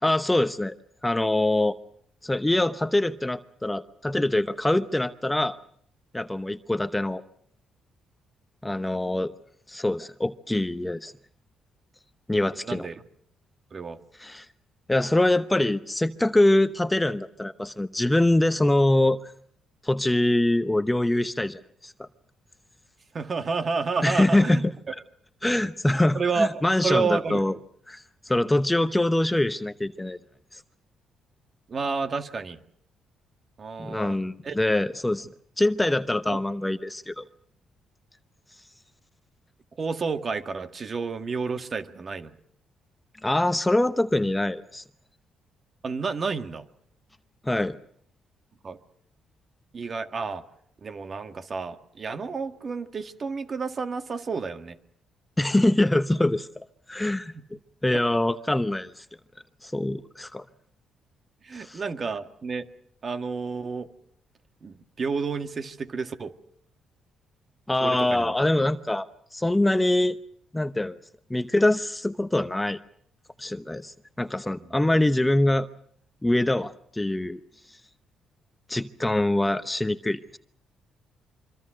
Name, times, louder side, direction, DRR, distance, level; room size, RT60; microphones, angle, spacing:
voice 1, 0.0-0.7 1.0-1.8 2.2-5.6 6.1-7.2 8.6-9.3 9.7-11.1 12.3-12.9 14.2-14.5 14.9-19.3 19.8-22.1 24.0-24.7 25.4-27.5 27.9-30.2 30.5-30.6 33.8-35.3 35.6-37.3 43.2-44.8 47.4-47.8 55.4-56.5 56.9-57.3 57.8-59.0 59.6-60.4 61.5-61.8 67.7-69.1 69.3-70.1 70.5-71.0 71.3-72.8 73.4-75.7 76.2-77.4 78.7-80.4, left 1 dB, 10° left, 11 dB, 0.9 m, -24 dB
voice 2, 12.6-13.0 13.7-14.0 23.1-24.6 26.1-27.6 31.7-32.6 33.6-34.2 34.4-34.7 36.3-36.4 39.8-42.3 45.8-46.6 48.6-48.8 49.7-50.4 50.8-54.8 57.3-57.4 57.9-58.0 61.4-62.7 63.0-63.9 64.6-66.3 67.8-68.3, right 4 dB, 40° right, 8 dB, 1.8 m, -30 dB
25.5 x 25.0 x 6.5 m, 0.66 s
cardioid pair, 90°, 0 cm